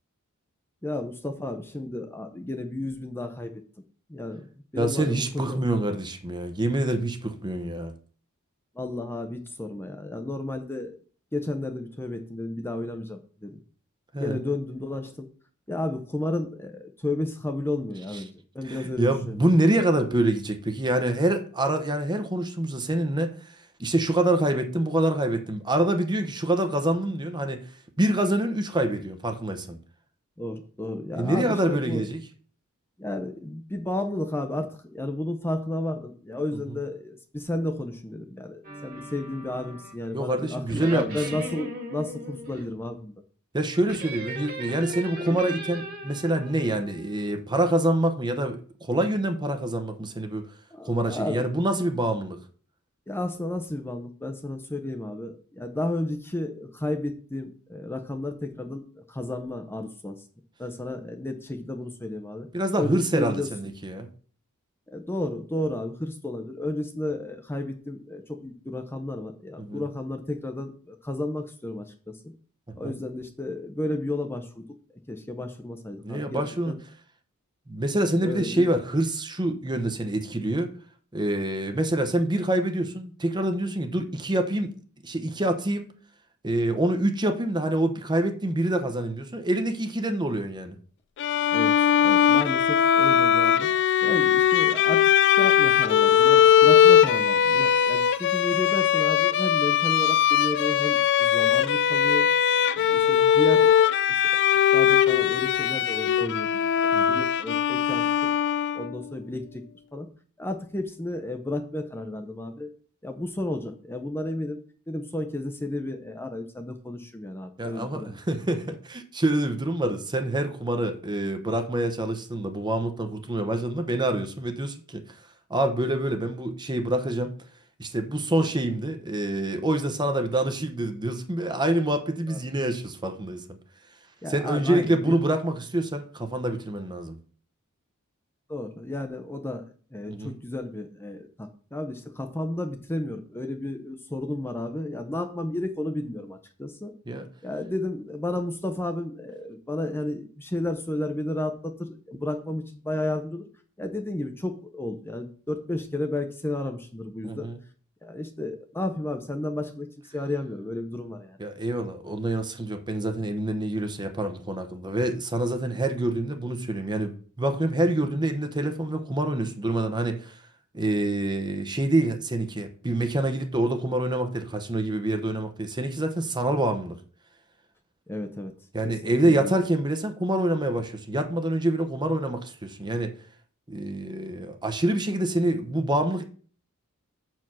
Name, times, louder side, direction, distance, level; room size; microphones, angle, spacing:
voice 1, 0.8-3.5 4.1-4.5 4.7-5.6 8.7-11.0 11.3-13.6 14.2-15.3 15.7-19.6 30.4-32.1 33.0-43.2 50.7-51.5 53.1-60.2 60.6-62.5 62.8-63.5 64.9-72.2 72.8-74.7 75.1-76.8 78.2-78.7 91.5-93.7 94.0-102.3 102.7-104.4 104.7-108.3 108.7-109.6 109.9-110.1 110.4-112.7 113.0-114.6 114.9-118.2 132.3-132.4 134.2-135.1 138.5-146.9 147.4-153.4 153.8-157.5 158.0-159.9 160.1-161.4 178.1-178.5 179.2-179.7, left 1 dB, 10° left, 0.7 m, -32 dB
voice 2, 4.8-7.9 14.1-14.4 18.6-23.5 23.8-27.7 28.0-29.8 31.1-32.2 40.1-41.2 43.5-50.5 50.8-52.4 62.5-64.1 69.6-69.8 72.8-72.9 76.0-76.7 77.7-80.7 81.1-84.7 85.0-85.9 86.4-90.8 106.9-107.2 117.6-125.2 125.5-127.3 127.8-133.4 134.3-137.2 140.1-140.4 147.1-147.3 157.2-157.6 161.4-170.4 170.7-177.0 178.7-183.1 183.7-186.2, right 1 dB, 20° right, 0.8 m, -26 dB
sound 1, 38.6-40.1 40.7-42.7 43.8-47.4, right 1 dB, 40° right, 1.9 m, -38 dB
Bowed string instrument, 91.2-109.0, left 9 dB, 55° left, 0.4 m, -20 dB
7.2 x 4.6 x 6.1 m
head